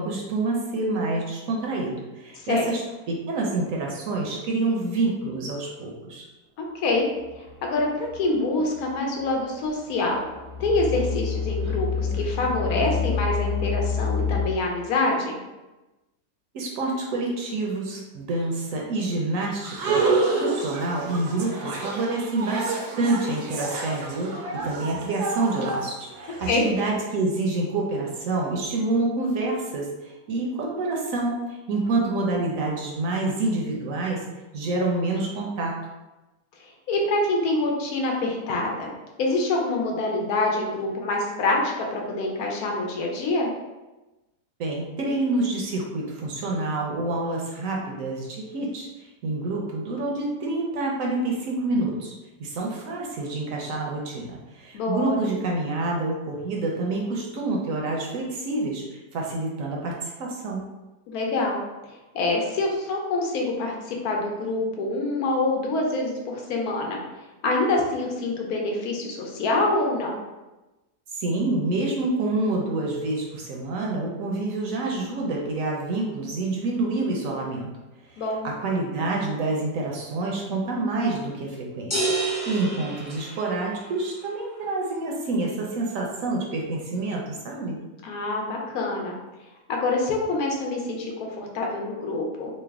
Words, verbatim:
costuma ser mais descontraído. Essas Certo. pequenas interações criam vínculos aos poucos. Ok. Agora, para quem busca mais o lado social, tem exercícios em grupos que favorecem mais a interação e também a amizade? Esportes coletivos, dança e ginástica funcional em grupos favorecem bastante a interação, viu? E também a criação de laços. Ok. Atividades que exigem cooperação estimulam conversas e colaboração, enquanto modalidades mais individuais geram menos contato. E para quem tem rotina apertada, existe alguma modalidade em grupo mais prática para poder encaixar no dia a dia? Bem, treinos de circuito funcional ou aulas rápidas de HIIT em grupo duram de trinta a quarenta e cinco minutos e são fáceis de encaixar na rotina. Boa. Grupos de caminhada ou corrida também costumam ter horários flexíveis, facilitando a participação. Legal. É, se eu só consigo participar do grupo uma ou duas vezes por semana, ainda assim eu sinto benefício social ou não? Sim, mesmo com uma ou duas vezes por semana, o convívio já ajuda a criar vínculos e diminuir o isolamento. A Bom, qualidade das interações conta mais do que a frequência. E encontros esporádicos também trazem, assim, essa sensação de pertencimento, sabe? ah, bacana. Agora, se eu começo a me sentir confortável no grupo,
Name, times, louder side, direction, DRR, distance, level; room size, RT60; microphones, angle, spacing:
voice 1, 0.0-6.3 16.5-20.0 20.4-34.3 34.5-35.8 44.6-52.1 52.4-60.7 71.2-77.7 78.1-82.0 82.2-87.8, right 2 dB, 70° right, -1 dB, 0.9 m, -27 dB
voice 2, 6.6-7.1 7.4-10.3 10.6-15.4 24.7-24.9 26.5-26.6 36.6-38.9 39.2-43.5 54.7-55.2 61.1-61.6 62.1-67.0 67.4-70.1 78.2-78.5 88.0-89.2 89.7-92.5, left 2 dB, 75° left, 0 dB, 1.1 m, -26 dB
sound 1, 7.2-14.5, left 6 dB, 40° right, 0.4 m, -29 dB
sound 2, 19.6-26.5, right 3 dB, 90° right, 1.1 m, -28 dB
sound 3, 81.9-83.9, right 2 dB, 35° left, 1.0 m, -29 dB
3.2 x 2.0 x 3.4 m, 1.1 s
omnidirectional pair, 1.6 m